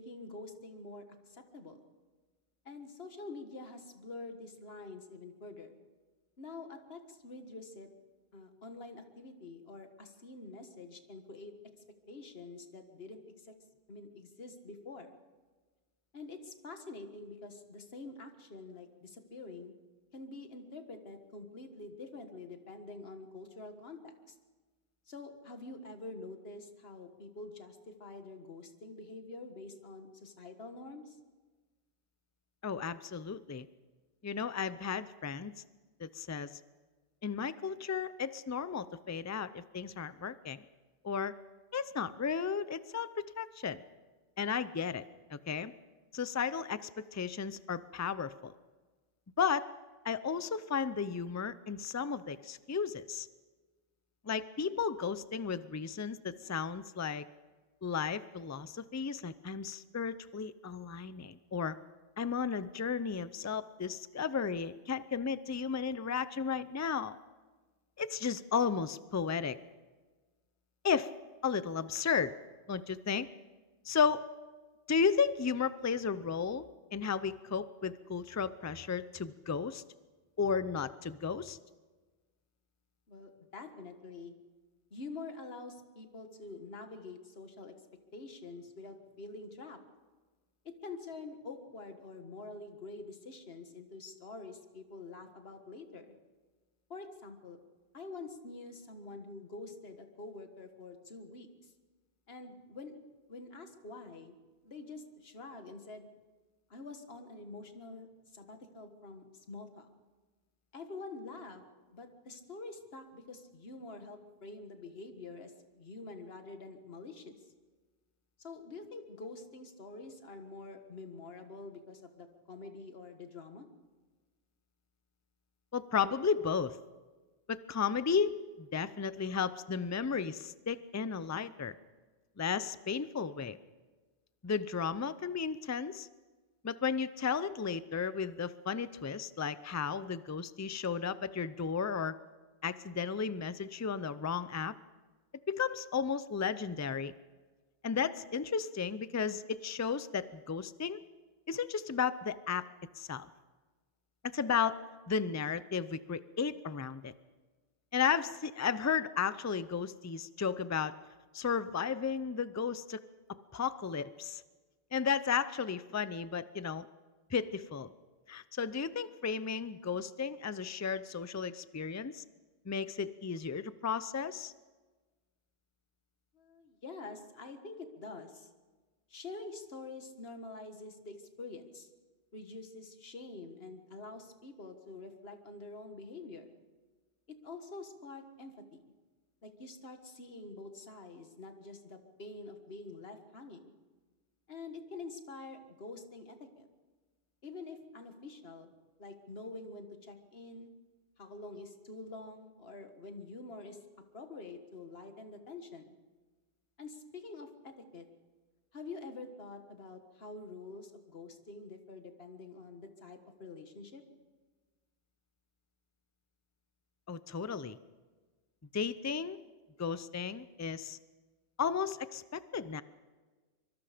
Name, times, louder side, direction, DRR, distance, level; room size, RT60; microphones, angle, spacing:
voice 1, 0.0-1.8 2.7-5.8 6.4-7.9 8.3-11.5 12.1-13.5 13.9-15.2 16.1-19.7 20.1-24.4 25.1-31.2 83.1-84.4 84.9-87.8 88.1-89.8 90.7-96.2 96.9-97.6 97.9-101.7 102.3-103.0 103.3-104.4 104.6-106.1 106.7-108.1 108.3-109.9 110.7-111.6 111.9-117.4 118.4-123.7 176.3-178.5 179.1-181.9 182.3-186.6 187.4-188.9 189.4-193.7 194.5-196.7 197.4-198.7 199.0-200.7 201.2-203.8 204.1-206.0 206.8-208.1 208.7-214.0, left 3 dB, 60° left, 7 dB, 1.8 m, -47 dB
voice 2, 32.6-33.7 34.2-35.5 36.0-36.6 37.2-40.6 41.0-41.3 41.7-43.8 44.4-45.0 45.3-45.7 46.1-48.5 49.4-49.7 50.0-53.3 54.2-57.3 57.8-61.8 62.2-67.2 68.0-69.6 70.8-71.1 71.4-72.3 72.7-73.3 73.8-74.3 74.9-76.7 76.9-79.8 80.4-81.6 125.7-126.8 127.5-131.8 132.4-133.6 134.4-136.1 136.6-142.1 142.6-144.7 145.5-147.1 147.8-151.0 151.5-152.7 153.0-153.3 154.2-154.8 155.1-157.1 157.9-161.0 161.3-163.0 163.3-164.4 164.9-166.9 167.3-167.9 168.3-172.2 172.7-174.5 217.1-217.8 218.7-219.4 219.8-221.0 221.6-222.8, left 6 dB, 25° left, 15 dB, 0.4 m, -34 dB
24.5 x 23.5 x 5.1 m, 1.3 s
omnidirectional pair, 1.2 m